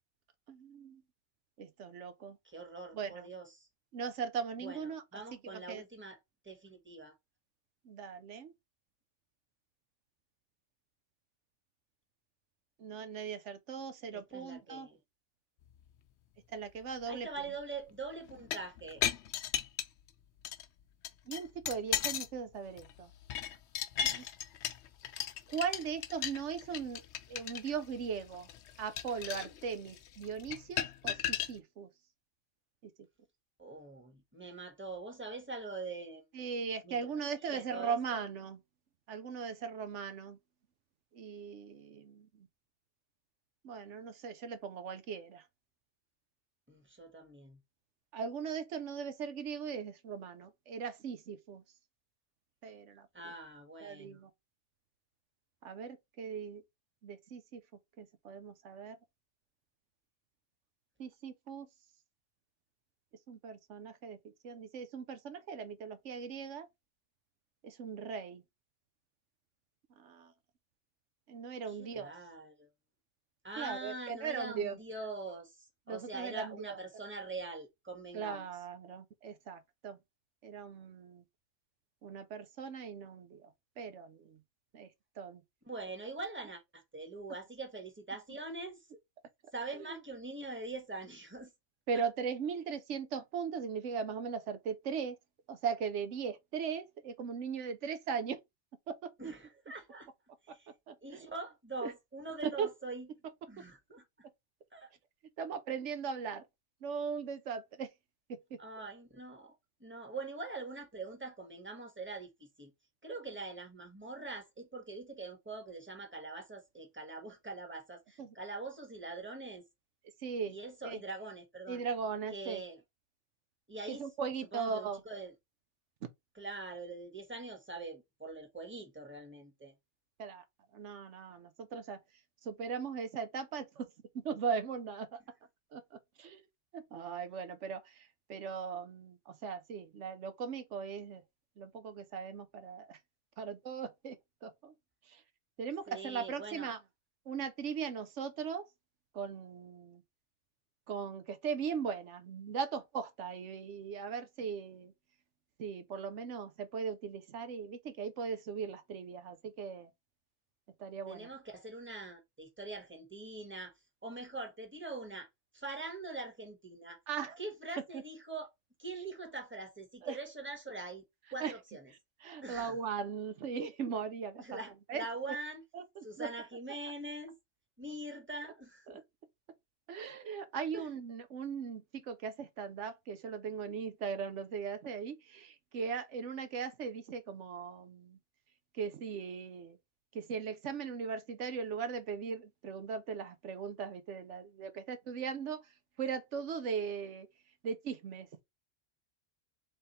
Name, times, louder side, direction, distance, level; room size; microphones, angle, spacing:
voice 1, 0.5-1.0 1.6-2.4 2.9-3.3 3.9-5.8 7.8-8.5 12.8-14.9 16.5-17.5 21.3-23.1 24.0-24.2 25.5-28.5 28.8-31.9 32.8-32.9 36.3-38.6 39.1-40.4 41.1-42.5 43.6-45.5 48.1-51.6 52.6-53.3 53.8-54.3 55.6-56.6 57.0-57.6 58.0-59.0 61.0-61.7 63.3-66.7 67.6-68.4 70.0-70.3 71.3-72.1 73.6-74.8 75.9-76.8 78.1-80.0 80.4-81.2 82.0-84.4 84.7-84.9 85.2-85.4 89.7-90.0 91.9-95.2 95.5-98.4 98.9-99.3 100.5-100.6 100.9-101.3 101.8-101.9 102.4-102.7 103.6-103.7 105.4-106.5 106.8-107.9 108.3-108.6 118.2-118.3 120.2-120.6 120.8-121.0 121.7-122.6 123.9-125.0 130.2-130.4 130.7-132.0 132.4-135.2 135.7-136.4 136.7-141.2 141.6-143.0 143.4-144.7 145.0-145.2 145.6-146.8 147.3-148.7 149.1-150.0 150.9-154.9 155.6-159.9 160.8-161.3 167.1-167.4 167.9-168.0 170.0-170.2 171.4-171.5 172.2-175.1 175.7-176.3 178.9-179.0 179.9-188.2 188.7-189.8 190.1-197.3 197.6-198.3, right 6 dB, 85° right, 1.0 m, -39 dB
voice 2, 2.4-3.7 4.6-4.9 5.1-6.2 6.4-7.1 14.1-15.0 17.1-19.0 33.6-36.2 36.8-36.9 37.4-38.2 46.7-47.6 53.1-54.2 71.8-72.7 73.4-75.6 75.9-78.4 85.7-88.8 89.5-91.5 99.2-100.1 100.5-100.7 101.0-103.1 103.5-104.0 104.7-104.9 108.6-109.5 109.8-112.3 112.6-112.7 113.0-119.6 120.5-121.8 122.3-122.8 123.7-124.0 124.5-125.3 126.4-129.7 145.9-146.7 161.1-163.7 164.0-165.3 165.5-167.0 167.4-168.5 168.8-171.0 171.3-171.8 172.4-172.7 174.4-175.6 176.0-177.3 177.8-179.0 180.7-180.9, right 3 dB, 10° right, 1.3 m, -43 dB
sound 1, 18.3-20.1 20.5-20.7 21.0-22.4 22.7-31.5, left 10 dB, 75° left, 0.9 m, -36 dB
3.5 x 3.3 x 4.2 m
omnidirectional pair, 1.2 m